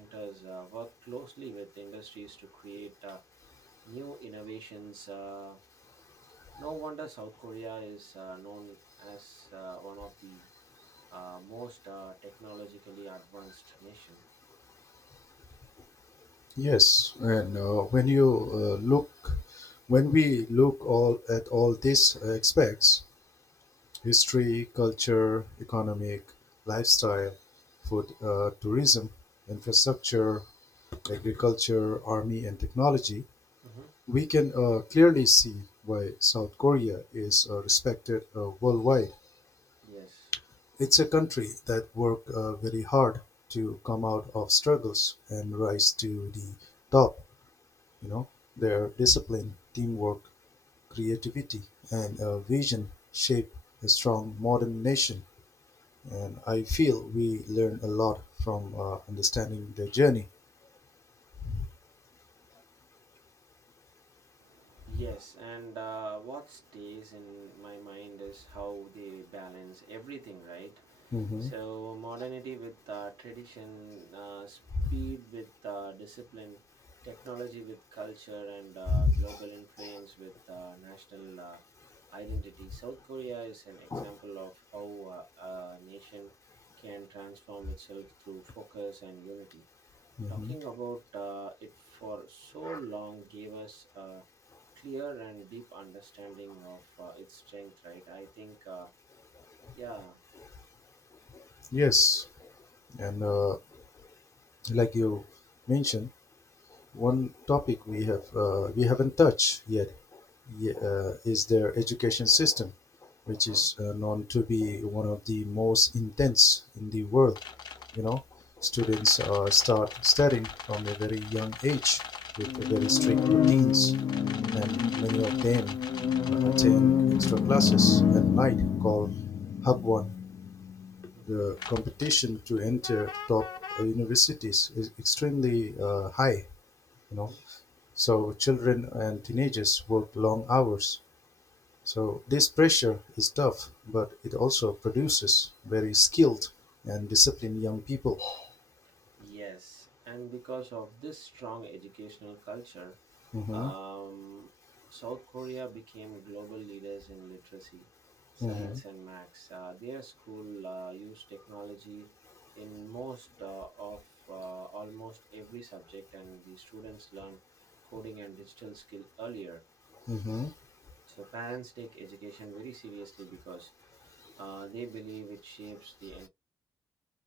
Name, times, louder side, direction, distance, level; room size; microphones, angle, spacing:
voice 1, 0.0-3.2 3.6-5.6 6.6-10.5 11.1-14.2 33.6-33.9 39.8-40.3 64.4-76.6 77.0-81.6 82.1-86.3 86.8-89.6 90.3-94.2 94.8-98.9 99.7-100.2 113.3-113.7 131.1-131.5 137.1-137.4 149.2-153.2 153.5-154.5 154.9-157.9 158.4-162.2 162.6-167.4 167.9-169.6 171.1-176.3, right 4 dB, 85° right, 1.0 m, -44 dB
voice 2, 16.6-23.0 24.0-26.2 26.7-27.3 27.9-29.1 29.5-30.4 31.0-33.2 34.1-39.1 40.8-43.2 43.5-46.5 46.9-47.1 48.0-48.2 48.6-50.2 50.9-51.6 51.9-52.9 53.1-53.4 53.8-55.2 56.0-58.2 58.5-60.2 61.4-61.7 71.1-71.5 78.9-79.2 83.9-84.1 90.2-90.5 101.7-102.3 103.0-103.6 104.6-105.2 105.7-106.1 106.9-109.9 110.5-112.7 113.3-117.4 117.9-118.2 118.6-122.0 122.4-123.9 124.5-125.7 126.3-126.9 127.2-129.1 129.6-130.1 131.3-136.4 137.1-137.6 138.0-141.0 141.9-146.5 146.8-148.5 153.3-153.7 158.4-158.8 170.1-170.5, left 3 dB, 40° left, 0.9 m, -27 dB
sound 1, 117.4-118.2 118.8-131.0 131.6-132.1 132.8-133.8, left 8 dB, 60° left, 0.5 m, -27 dB
2.7 x 2.2 x 2.8 m
supercardioid pair, 55°, 8 cm